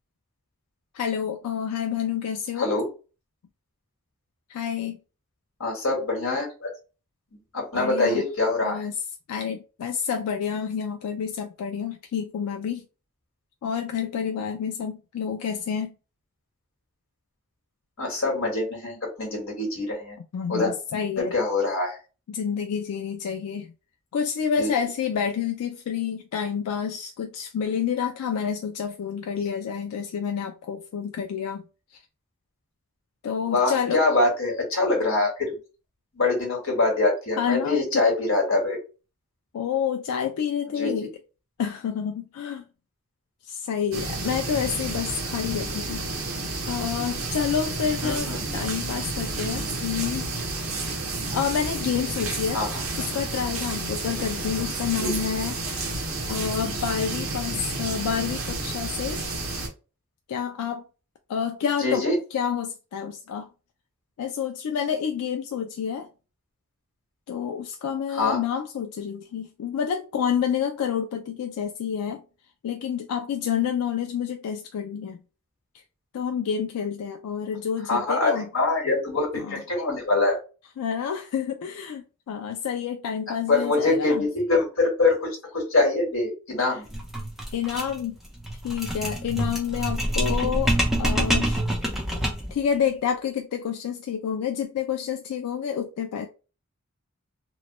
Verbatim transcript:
Hello अ, हाय भानु, कैसे हो? Hello. हाय। हाँ, सब बढ़िया है बस। अपना बढ़िया। बताइए क्या हो रहा है। बस अरे बस सब बढ़िया, यहाँ पर भी सब बढ़िया, ठीक हूँ मैं भी। और घर परिवार में सब लोग कैसे हैं? हाँ, सब मजे में हैं, अपनी जिंदगी जी रहे हैं। हाँ, सही उधर है। क्या हो रहा है। जिंदगी जीनी चाहिए। कुछ नहीं, बस जी जी। ऐसे ही बैठी हुई थी, फ्री टाइम पास, कुछ मिल ही नहीं रहा था, मैंने सोचा फोन कर लिया जाए, तो इसलिए मैंने आपको फोन कर लिया। तो वाह, चलो। क्या बात है, अच्छा लग रहा है फिर। बड़े दिनों के बाद याद किया। है मैं ना। भी चाय पी रहा था बैठ। ओ, चाय पी रहे जी जी। थे? सही है, मैं तो ऐसे ही बस खाली बैठी थी। आ, चलो फिर हम्म हम्म। टाइम पास करते हैं। हम्म, आ, मैंने गेम सोची है, हाँ हाँ। उसका ट्रायल मैं आपके ऊपर करती हूँ। उसका नाम है आ, बारहवीं पास बारहवीं कक्षा से क्या आप आ, क्या जी जी। टॉप क्या हो सकता है उसका। मैं सोच रही मैंने एक गेम सोची है, तो उसका मैं हाँ नाम सोच रही थी, मतलब कौन बनेगा करोड़पति के जैसी है, लेकिन आपकी जनरल नॉलेज मुझे टेस्ट करनी है। तो हम गेम खेलते हैं और जो हाँ हाँ, जीतेगा। अरे वाह, यह तो बहुत हाँ, इंटरेस्टिंग होने वाला है। है ना? हाँ सही है, टाइम पास भी पर हो मुझे जाएगा। केबीसी के उत्तर पर कुछ न कुछ चाहिए थे इनाम। इनाम? ठीक है, इनाम में आपको अ, ठीक है, देखते हैं आपके कितने क्वेश्चंस ठीक होंगे, जितने क्वेश्चंस ठीक होंगे उतने पैसे।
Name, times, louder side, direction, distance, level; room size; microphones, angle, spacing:
voice 1, 0.9-2.7 4.5-5.0 7.7-8.2 8.6-8.9 9.3-12.8 13.6-15.9 20.3-21.3 22.3-23.7 24.1-32.0 33.2-34.0 37.4-38.0 39.5-41.1 41.6-42.6 43.4-46.0 46.7-50.3 51.3-52.6 53.0-55.9 56.3-59.2 60.3-60.8 61.3-62.0 62.3-63.5 64.2-66.1 67.3-72.2 72.6-75.2 76.1-78.5 79.3-79.6 80.8-84.3 86.6-86.8 87.5-88.2 88.6-90.7 91.0-91.6 92.5-96.3, left 7 dB, 85° left, 0.3 m, -29 dB
voice 2, 5.6-6.7 7.3-8.8 18.0-20.2 20.5-20.7 21.2-22.0 24.6-24.7 33.4-35.6 36.1-38.8 40.8-40.9 48.0-48.4 52.5-52.8 55.0-55.1 61.8-62.1 68.1-68.4 77.9-80.4 83.3-86.9, left 3 dB, 60° left, 1.3 m, -24 dB
sound 1, 43.9-59.7, right 2 dB, 60° right, 0.8 m, -31 dB
sound 2, 86.9-92.6, equal, ahead, 0.5 m, -26 dB
3.0 x 2.1 x 2.9 m
head